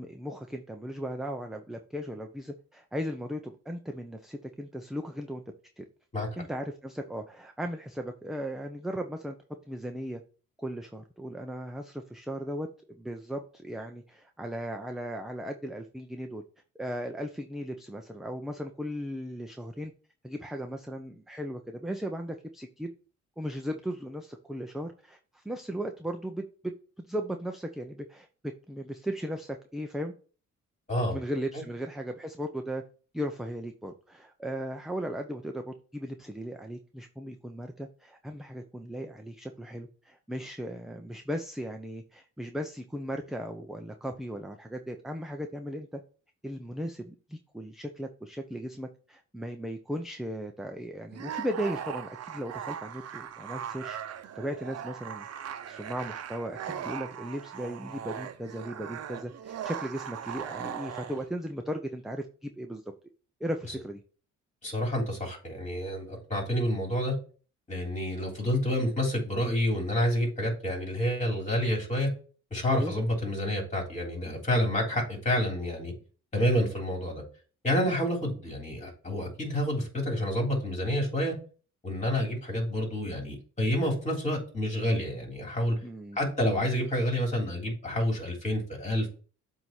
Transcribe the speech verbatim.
مخك أنت، ما لوش بقى دعوة لا لا بكاش ولا بفيزا، عايز الموضوع تبقى أنت من نفسيتك أنت، سلوكك أنت وأنت بتشتري، معاك حق. أنت عارف نفسك آه، عامل حسابك آآ، يعني جرّب مثلًا تحط ميزانية كل شهر، تقول أنا هاصرف في الشهر دوّة بالضبط يعني على على على قد الألفين جنيه دول، آآ، الألف جنيه لبس مثلًا، أو مثلًا كل شهرين هاجيب حاجة مثلًا حلوة كده، بحيث يبقى عندك لبس كتير، ومش ز بتزنق نفسك كل شهر، وفي نفس الوقت برضه بت بت بتضبّط نفسك يعني ب بت ما بتسيبش نفسك إيه فاهم؟ من آه. غير لبس، من غير حاجة، بحيث برضه ده دي رفاهية ليك برضه. آآ حاول على قد ما تقدر برضه تجيب اللبس اللي يليق عليك، مش مهم يكون ماركة، أهم حاجة يكون لايق عليك، شكله حلو، مش آه مش بس يعني مش بس يكون ماركة أو والّا copy والّا الحاجات ديّة، أهم حاجة تعمل أنت المناسب ليك ولشكلك ولشكل جسمك، ما ي ما يكونش ت يعني وفي بدايل طبعًا أكيد لو دخلت على النت وعملت search تابعت ناس مثلًا صُناع محتوى، أكيد بيقول لك اللبس ده ليه بديل كذا، ليه بديل كذا. شكل جسمك يليق عليه إيه، فهتبقى تنزل متارجت أنت عارف تجيب إيه بالضبط، إيه رأيك في بص الفكرة دي؟ بصراحة أنت صح، يعني أقنعتني بالموضوع ده، لإني لو فضلت بقى متمسك برأيي وإن أنا عايز أجيب حاجات يعني اللي هي الغالية شوية، مش هاعرف أيوه، أضبّط الميزانية بتاعتي، يعني ده فعلًا معاك حق فعلًا يعني تمامًا في الموضوع ده. يعني أنا هاحاول آخُد يعني أ أو أكيد هاخُد بفكرتك عشان أضبّط الميزانية شوية، وإن أنا أجيب حاجات برضه يعني قيّمة وفي نفس الوقت مش غالية، يعني أحاول إمم، حتى لو عايز أجيب حاجة غالية مثلًا أجيب أحوّش ألفين في ألف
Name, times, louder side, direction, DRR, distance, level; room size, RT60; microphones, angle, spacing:
voice 1, 0.0-5.4 5.8-5.9 6.4-9.4 9.7-10.2 10.6-16.4 16.8-19.9 20.2-22.9 23.4-26.7 27.0-28.3 28.7-30.1 31.1-32.8 33.1-46.0 46.4-62.8 63.4-64.0 72.7-72.9 85.8-86.2, equal, ahead, 5 dB, 0.6 m, -37 dB
sound 1, 51.1-61.3, right 9 dB, 55° right, 0.8 m, -39 dB
voice 2, 64.6-67.1 67.7-72.1 72.5-75.9 76.3-77.2 77.6-81.3 81.8-85.7 86.1-89.1, left 1 dB, 25° left, -1 dB, 3.5 m, -28 dB
7.6 x 2.8 x 5.8 m, 0.39 s
cardioid pair, 90°, 30 cm